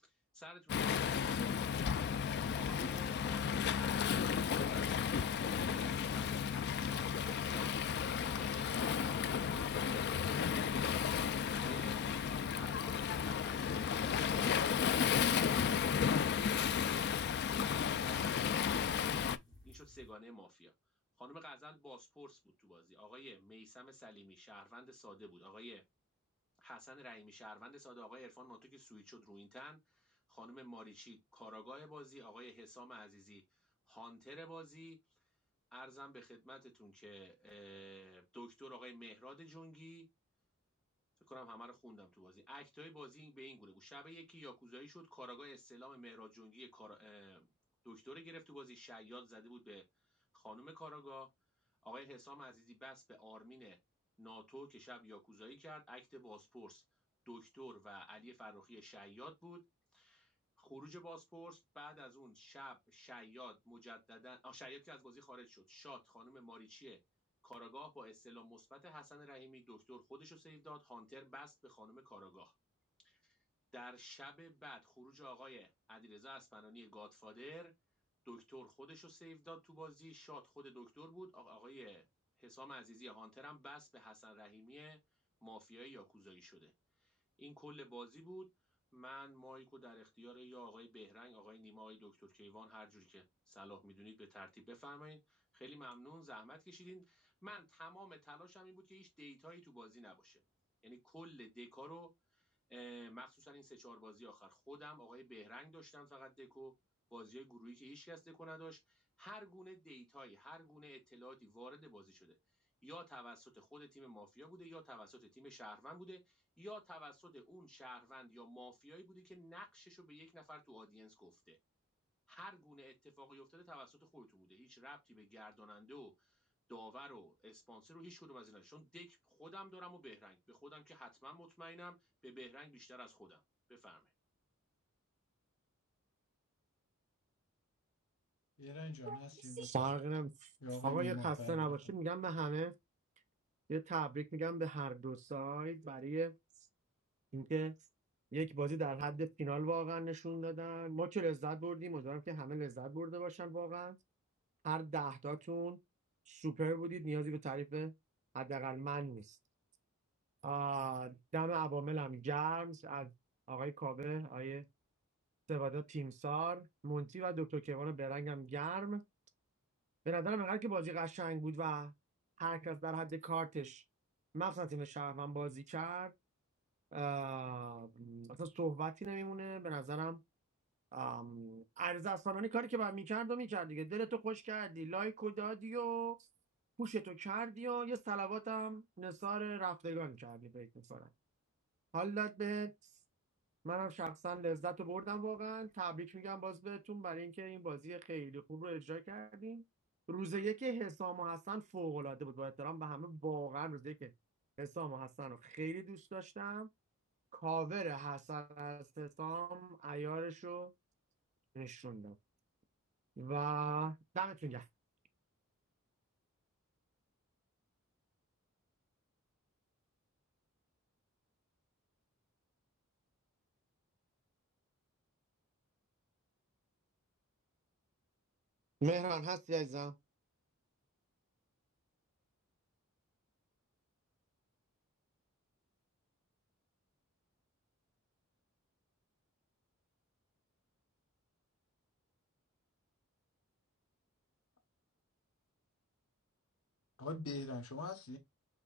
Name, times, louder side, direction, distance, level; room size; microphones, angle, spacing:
voice 1, 0.3-2.1 2.6-4.2 4.7-7.7 8.3-11.0 11.5-17.1 17.4-19.2 19.6-20.7 21.2-25.8 26.6-33.4 33.9-35.0 35.7-40.1 41.3-47.5 47.8-49.8 50.3-51.3 51.8-53.8 54.2-56.8 57.3-59.6 59.9-60.3 60.6-67.0 67.4-72.5 73.0-73.3 73.7-77.7 78.2-82.1 82.4-85.0 85.4-86.7 87.0-87.1 87.4-88.5 88.9-100.4 100.8-102.1 102.7-106.7 107.1-112.4 112.8-121.6 122.3-126.4 126.7-132.0 132.2-133.4 133.7-134.1, equal, 5° left, 1.4 m, -53 dB
Waves surf, 0.7-19.4, left 7 dB, 50° left, 0.3 m, -34 dB
sound 1, 13.1-20.1, left 1 dB, 20° left, 2.4 m, -59 dB
voice 2, 138.6-139.9 140.6-141.7 247.0-248.2, left 2 dB, 75° left, 1.1 m, -44 dB
voice 3, 139.6-140.5 140.8-142.7 143.7-146.3 147.3-147.7 148.3-154.0 154.6-155.8 156.3-157.9 158.3-159.4 160.4-163.1 163.5-164.7 165.5-169.0 170.1-171.9 172.4-173.8 174.3-176.1 176.9-180.2 180.9-186.2 186.8-191.1 191.9-192.7 193.6-199.6 200.1-204.1 204.6-206.7 207.3-210.7 211.5-212.1 213.2-214.6 228.8-230.0, right 4 dB, 35° right, 0.4 m, -40 dB
5.6 x 3.5 x 2.3 m
head